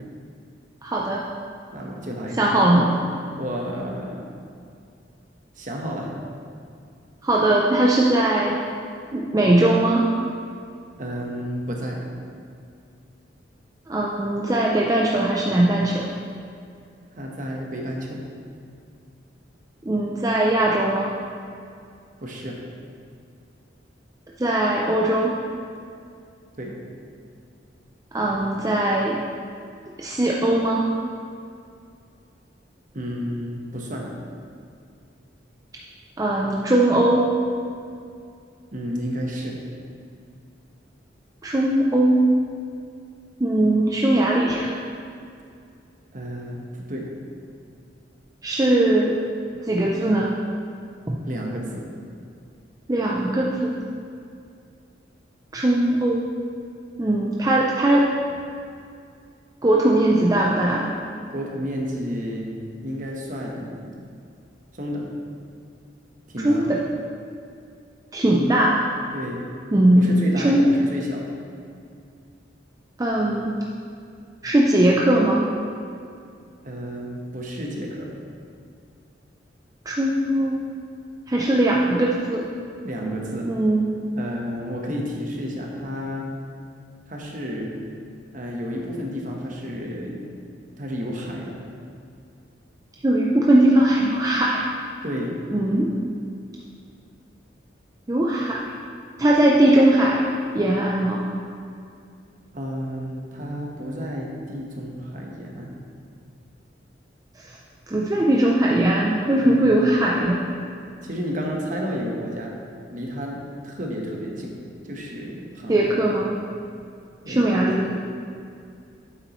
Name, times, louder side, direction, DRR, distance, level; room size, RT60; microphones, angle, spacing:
voice 1, 0.8-1.2 2.4-2.9 7.2-8.6 9.1-10.1 13.9-16.1 19.8-21.1 24.4-25.4 28.1-29.2 30.0-30.9 36.2-37.3 41.4-42.2 43.4-44.8 48.4-49.1 49.7-50.3 51.1-51.2 52.9-53.8 55.5-56.3 57.0-58.1 59.6-60.9 66.4-66.8 68.1-68.8 69.7-70.1 70.4-70.7 73.0-73.6 74.4-75.5 79.9-80.6 81.3-82.4 83.4-83.9 93.0-94.7 95.5-95.9 98.1-98.6 99.2-100.3 100.5-101.2 107.4-107.6 107.9-110.4 115.7-116.4 117.3-117.9, right 1 dB, 20° right, -3 dB, 0.5 m, -20 dB
voice 2, 1.7-3.0 3.4-4.3 5.5-6.1 11.0-12.0 17.1-18.2 22.2-22.6 26.6-26.8 32.9-34.1 38.7-39.6 46.1-47.1 51.2-51.9 61.3-62.5 62.8-63.9 64.7-65.1 66.3-66.7 69.1-69.4 70.0-71.4 76.6-78.2 82.8-83.5 84.2-86.3 87.1-87.7 88.3-90.2 90.8-91.6 95.0-95.4 102.5-105.8 109.4-109.7 111.0-112.5 112.8-116.1 117.2-117.6, equal, 45° right, -1 dB, 1.1 m, -31 dB
8.7 x 7.8 x 3.1 m, 2.4 s
head